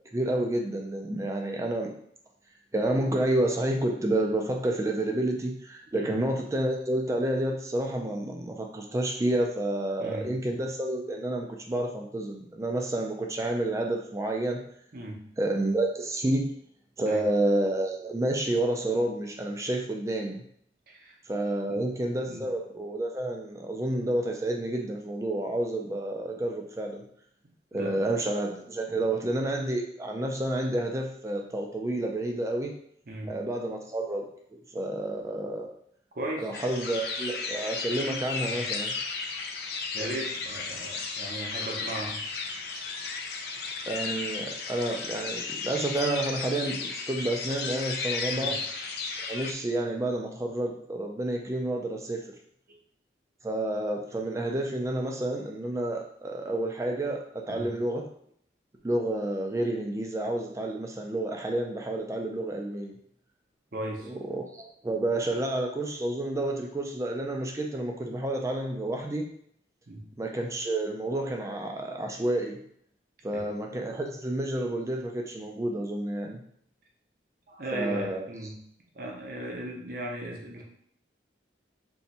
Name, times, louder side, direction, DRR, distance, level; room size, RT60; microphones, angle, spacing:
voice 1, 0.1-1.9 2.7-14.6 15.4-16.5 17.0-20.4 21.3-27.0 27.7-32.7 33.3-34.3 34.7-35.7 36.4-38.9 43.9-48.6 49.3-52.2 53.4-58.0 58.8-62.9 64.1-69.3 70.2-72.6 73.2-76.4 77.7-78.3, right 1 dB, 15° right, 2 dB, 0.3 m, -29 dB
voice 2, 10.0-10.3 14.9-15.2 17.1-17.2 20.9-21.2 21.6-21.8 22.2-22.5 27.7-28.2 28.9-29.0 33.1-33.4 36.1-36.5 38.5-38.7 39.9-42.2 48.3-48.6 52.7-52.8 57.5-57.7 63.7-64.1 69.9-70.1 73.3-73.5 77.5-78.6 78.9-80.6, right 1 dB, 50° right, -1 dB, 0.6 m, -37 dB
sound 1, 36.5-49.5, left 4 dB, 60° left, 0.4 m, -34 dB
2.7 x 2.2 x 4.0 m, 0.67 s
head